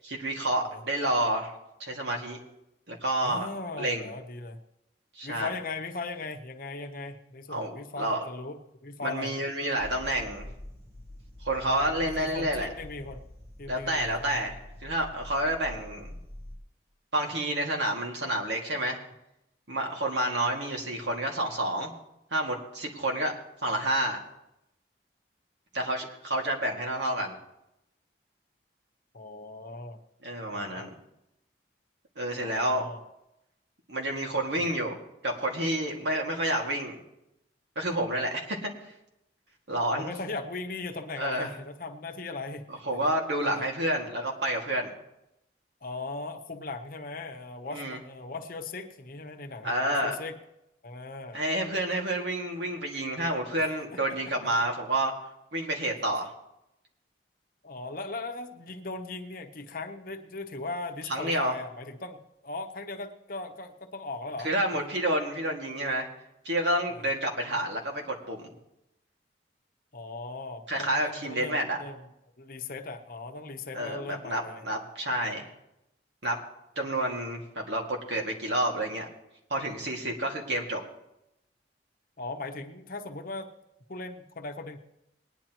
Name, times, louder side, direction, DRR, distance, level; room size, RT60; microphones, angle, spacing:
voice 1, 0.0-1.5 1.8-2.4 2.9-3.5 3.8-4.1 5.2-5.5 7.5-8.3 9.0-10.5 11.4-12.7 13.7-14.6 14.8-16.1 17.1-19.0 19.7-21.9 22.3-24.2 25.7-27.4 30.2-30.9 32.2-32.8 33.9-35.0 35.2-37.0 37.8-38.7 39.7-40.1 41.2-41.5 42.9-44.9 47.7-48.0 49.6-50.1 51.3-55.1 55.5-56.3 61.1-61.5 64.4-66.1 66.4-68.5 70.7-71.8 73.7-75.5 76.2-76.4 76.8-79.1 79.5-80.8, right 1 dB, 70° right, 1 dB, 2.2 m, -29 dB
voice 2, 3.2-4.6 5.2-9.3 11.5-13.2 13.6-14.5 29.1-30.0 30.5-30.9 32.4-33.0 34.6-34.8 39.9-42.6 43.0-43.1 43.4-43.7 45.8-50.4 50.8-51.4 53.6-54.2 57.6-64.9 66.9-67.1 69.9-72.1 72.4-74.6 82.2-83.5 83.9-84.8, left 3 dB, 50° left, 5 dB, 1.0 m, -39 dB
sound 1, 9.8-16.6, left 1 dB, 55° right, 2.6 m, -45 dB
20.0 x 10.0 x 3.0 m, 0.85 s
head